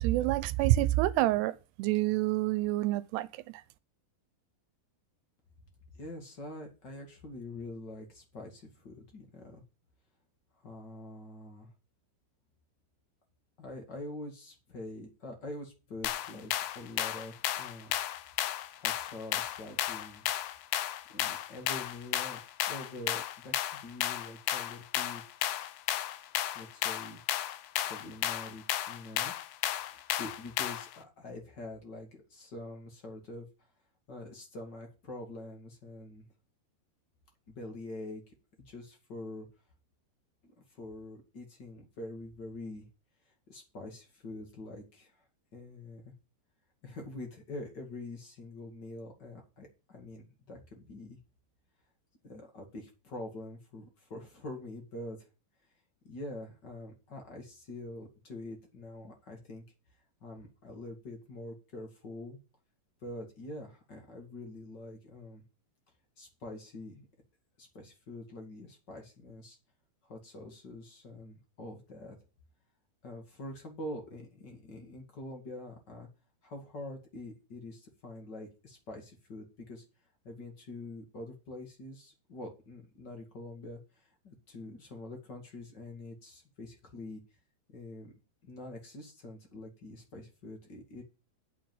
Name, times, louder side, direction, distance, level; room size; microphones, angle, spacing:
voice 1, 0.0-3.4, right 16 dB, 90° right, 2.8 m, -27 dB
voice 2, 5.9-9.6 10.6-11.7 13.6-17.9 18.7-20.3 21.1-22.4 22.7-25.5 26.5-27.2 27.9-29.3 29.8-33.5 34.1-36.2 37.5-39.5 40.7-42.9 43.5-45.1 45.5-46.1 46.8-51.2 52.2-55.2 56.0-59.6 60.2-62.4 63.0-65.4 66.2-67.1 67.6-69.6 70.0-72.2 73.0-76.1 76.4-79.8 80.2-87.2 87.7-88.1 88.4-91.0, left 2 dB, 35° left, 2.1 m, -45 dB
Basic Clap-Loop, 16.0-31.0, left 12 dB, 80° left, 2.7 m, -34 dB
8.6 x 7.2 x 7.9 m
omnidirectional pair, 4.7 m